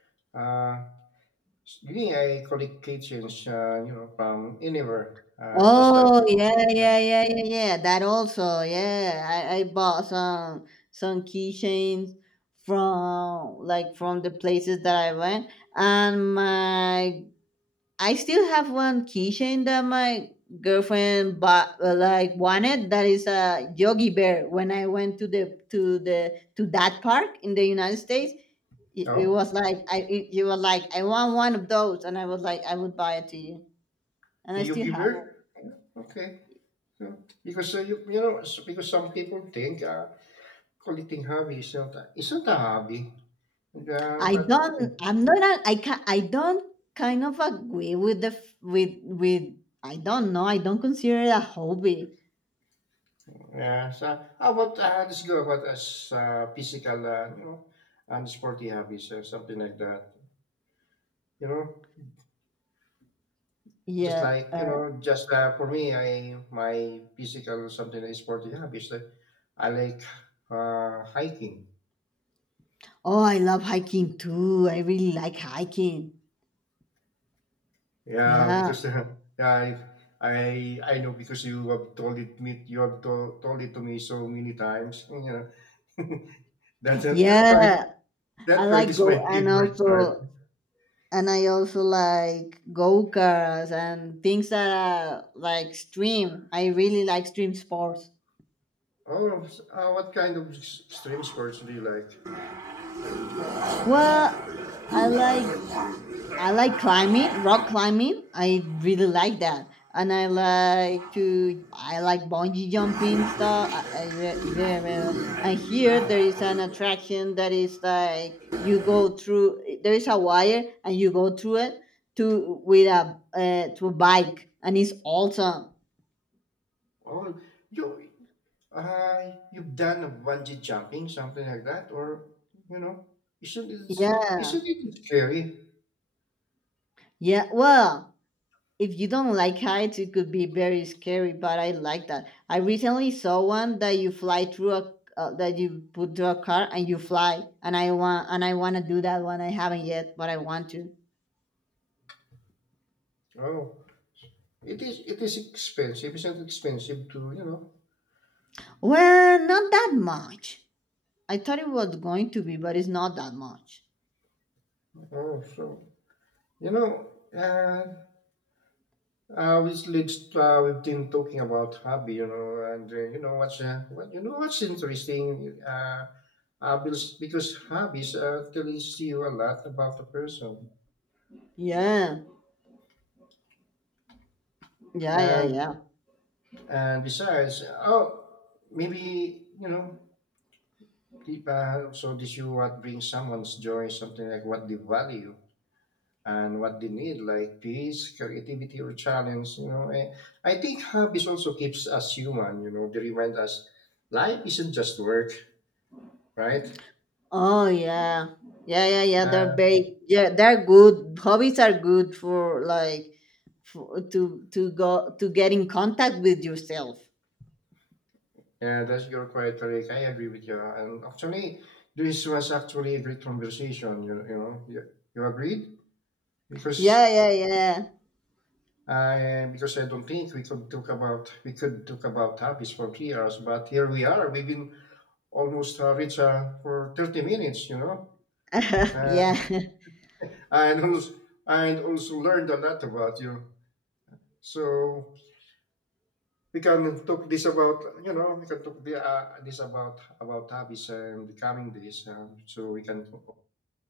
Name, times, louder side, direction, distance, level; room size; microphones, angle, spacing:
voice 1, 0.3-1.0 1.7-6.1 6.8-6.9 29.0-29.4 34.6-36.3 37.0-37.2 37.4-40.6 40.8-43.1 43.7-44.5 44.8-44.9 53.3-57.6 58.1-60.1 61.4-62.1 64.0-69.0 69.6-70.2 70.5-71.6 78.1-79.0 79.4-85.5 86.0-86.4 86.8-87.7 88.5-90.1 99.1-102.2 127.0-128.1 128.7-132.3 132.7-133.0 133.4-134.1 134.4-135.7 153.3-153.8 154.2-154.3 154.6-157.7 164.9-165.8 166.6-168.0 169.3-176.2 176.6-180.6 185.1-185.6 186.7-188.5 188.7-190.0 191.3-195.4 196.2-203.7 204.1-205.4 206.4-206.8 209.2-209.6 218.6-224.8 225.2-225.8 226.5-227.0 228.9-235.0 235.3-238.0 238.9-239.3 240.2-241.2 241.5-243.4 244.4-245.2 246.5-253.3, left 2 dB, 75° left, 2.2 m, -29 dB
voice 2, 5.5-10.6 10.9-12.1 12.7-15.4 15.7-17.3 18.0-26.3 26.6-28.3 29.0-33.6 34.5-35.1 44.2-46.6 47.0-48.3 48.6-49.5 49.8-52.1 63.9-64.3 64.5-64.8 73.0-76.1 78.3-78.7 87.1-87.8 88.6-90.1 91.1-97.9 103.9-104.4 104.9-105.5 106.4-109.6 109.9-115.1 115.4-118.3 118.6-121.7 122.2-124.3 124.6-125.6 134.0-134.6 137.2-138.0 138.8-142.2 142.5-144.8 145.2-150.9 158.6-160.6 161.3-163.5 181.6-182.2 184.9-185.7 186.5-186.6 207.3-208.3 208.7-213.0 213.7-216.9 226.8-227.8 238.5-239.6, equal, 5° left, 0.8 m, -23 dB
sound 1, 100.9-101.8 102.3-107.7 108.6-109.2 109.5-109.6 110.2-111.3 112.0-112.1 112.5-112.6 112.8-117.1 118.0-118.1 118.4-119.0, right 2 dB, 15° right, 1.1 m, -32 dB
17.5 x 6.4 x 4.4 m
head